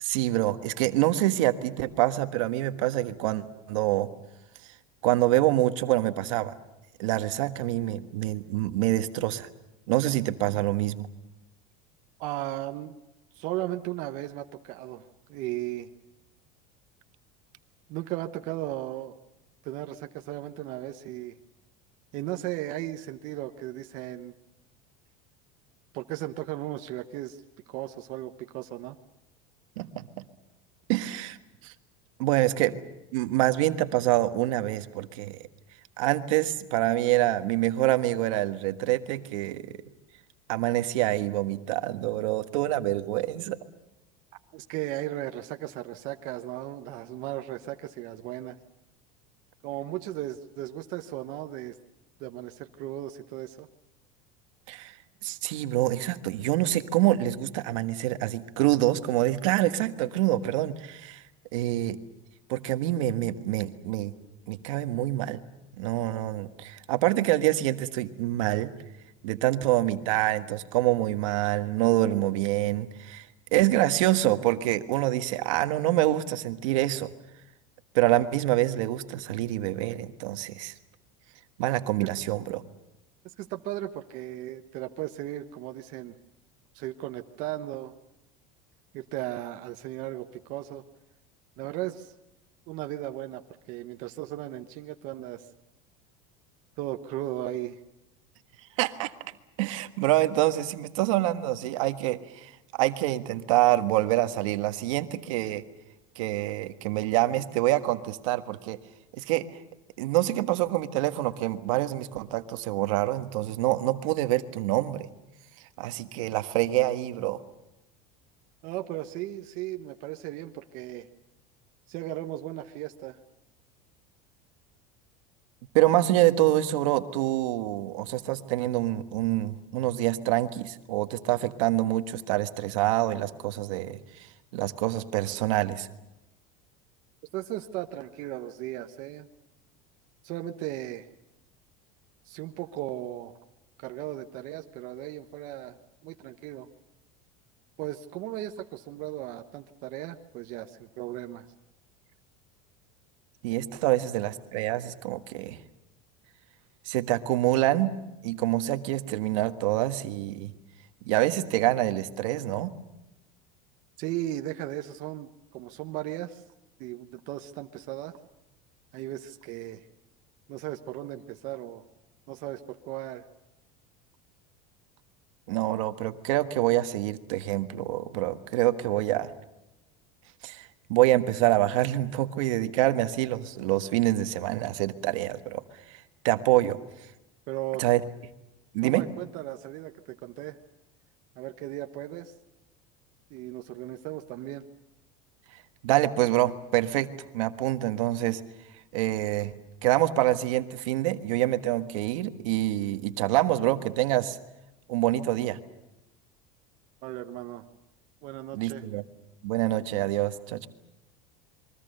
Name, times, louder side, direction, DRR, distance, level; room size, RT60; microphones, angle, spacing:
voice 1, 0.0-4.1 5.0-6.5 7.0-9.5 9.9-11.1 29.8-30.2 30.9-31.4 31.6-31.7 32.2-32.8 33.1-35.4 36.0-39.6 40.5-43.6 54.7-54.9 55.2-61.2 61.5-62.0 62.5-64.1 64.5-65.4 65.8-68.7 69.2-73.2 73.5-77.1 77.9-80.7 81.6-82.6 98.8-99.1 99.6-102.5 102.8-105.6 106.2-108.8 109.2-109.5 110.0-115.1 115.8-117.4 125.7-134.0 134.5-135.9 153.4-155.6 156.9-157.9 158.2-160.5 161.1-162.7 175.5-179.3 180.4-185.6 186.2-186.8 187.8-188.0 188.7-189.0 195.8-198.4 198.9-199.5 199.8-204.4 204.9-205.6 208.5-209.0 209.4-210.7, right 16 dB, 80° right, 9 dB, 1.5 m, -26 dB
voice 2, 12.2-13.0 13.3-15.9 17.9-19.2 19.6-21.4 22.1-24.3 25.9-27.4 27.7-29.0 44.5-48.6 49.6-51.7 52.2-53.7 83.2-86.2 86.7-87.9 88.9-90.8 91.6-92.1 92.7-93.4 93.7-95.5 96.8-97.8 118.6-121.1 121.9-123.2 137.3-139.3 140.2-141.1 142.2-143.4 143.8-146.7 147.8-151.5 164.0-166.4 166.8-168.2 168.9-169.8 170.5-171.8 172.3-173.3 187.5-187.8 188.8-190.6 191.4-192.3 193.3-194.6 207.0-207.7 208.2-208.8, right 15 dB, 55° right, 6 dB, 1.1 m, -36 dB
28.5 x 22.5 x 6.7 m, 0.92 s
supercardioid pair, 140°, 17 cm